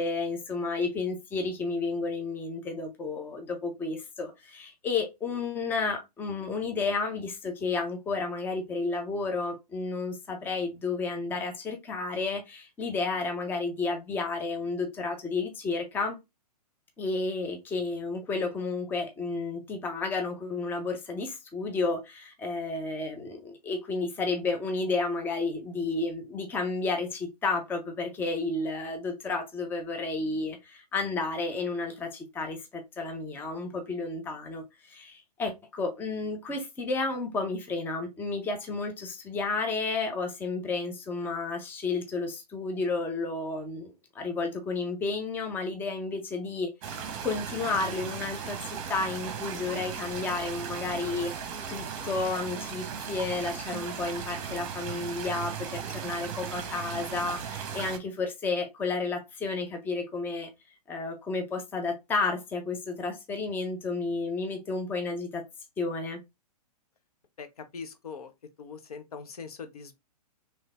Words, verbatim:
insomma, i pensieri che mi vengono in mente dopo dopo questo. E un mhmm, un'idea, visto che ancora magari per il lavoro non saprei dove andare a cercare, l'idea era magari di avviare un dottorato di ricerca, e che un quello comunque, mhmm, ti pagano con una borsa di studio, ehm, e quindi sarebbe un'idea magari di di cambiare città, proprio perché il dottorato dove vorrei andare è in un'altra città rispetto alla mia, un po' più lontano. Ecco, mhmm, quest'idea un po' mi frena. Mi piace molto studiare, ho sempre insomma scelto lo studio, l'ho l'ho, mhmm, rivolto con impegno, ma l'idea invece di continuarlo in un'altra città in cui dovrei cambiare magari tutto, amicizie, lasciare un po' in parte la famiglia, poter tornare poco a casa e anche forse con la relazione capire come ehm, come possa adattarsi a questo trasferimento mi mi mette un po' in agitazione. Beh, capisco che tu senta un senso di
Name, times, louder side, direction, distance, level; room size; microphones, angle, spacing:
voice 1, 0.0-16.2 17.0-46.7 47.2-51.3 51.7-60.5 60.9-65.4 65.8-66.2, left 3 dB, 10° left, 0.5 m, -32 dB
sound 1, 46.8-58.0, right 7 dB, 30° right, 0.8 m, -37 dB
voice 2, 67.4-68.3 68.6-69.9, left 5 dB, 65° left, 0.7 m, -42 dB
3.1 x 3.1 x 2.4 m
figure-of-eight pair, 115°, 21 cm